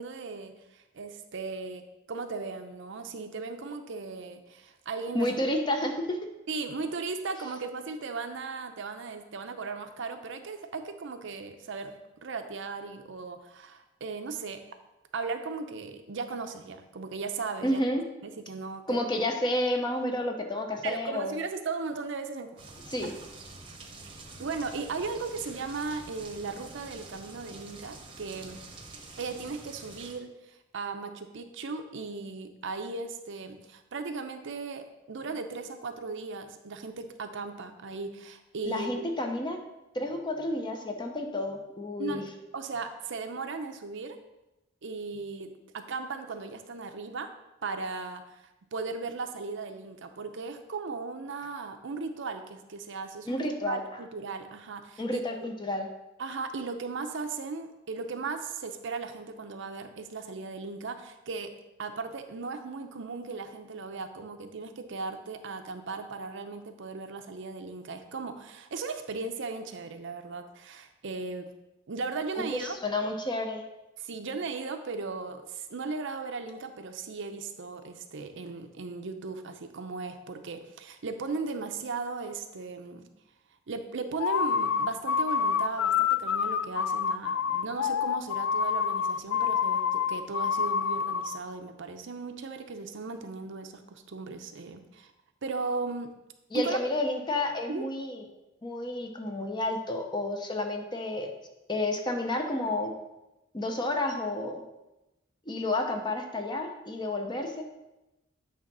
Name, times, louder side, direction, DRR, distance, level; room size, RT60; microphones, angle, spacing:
voice 1, 0.0-1.8 2.1-5.3 6.5-11.9 12.2-14.6 15.1-17.8 18.2-19.0 20.8-22.8 23.0-23.1 24.0-28.6 29.2-39.1 42.0-42.3 42.5-44.2 44.8-47.3 47.6-48.4 48.7-55.5 56.2-61.5 61.8-71.5 71.9-72.8 74.0-83.1 83.7-95.1 95.4-96.1 96.5-96.8 97.7-97.8, right 4 dB, 65° right, 7 dB, 0.6 m, -37 dB
voice 2, 5.1-6.2 17.6-18.0 18.9-21.3 22.9-23.1 38.6-39.6 39.9-42.2 53.3-53.8 55.0-55.9 72.4-73.6 96.5-98.3 98.6-101.3 101.7-102.9 103.5-104.6 105.5-107.6, left 1 dB, 25° left, 4 dB, 0.8 m, -30 dB
sound 1, 22.6-30.1, right 3 dB, 25° right, 0.9 m, -47 dB
sound 2, 84.2-91.4, left 7 dB, 85° left, 0.4 m, -27 dB
8.8 x 3.5 x 5.4 m, 0.98 s
head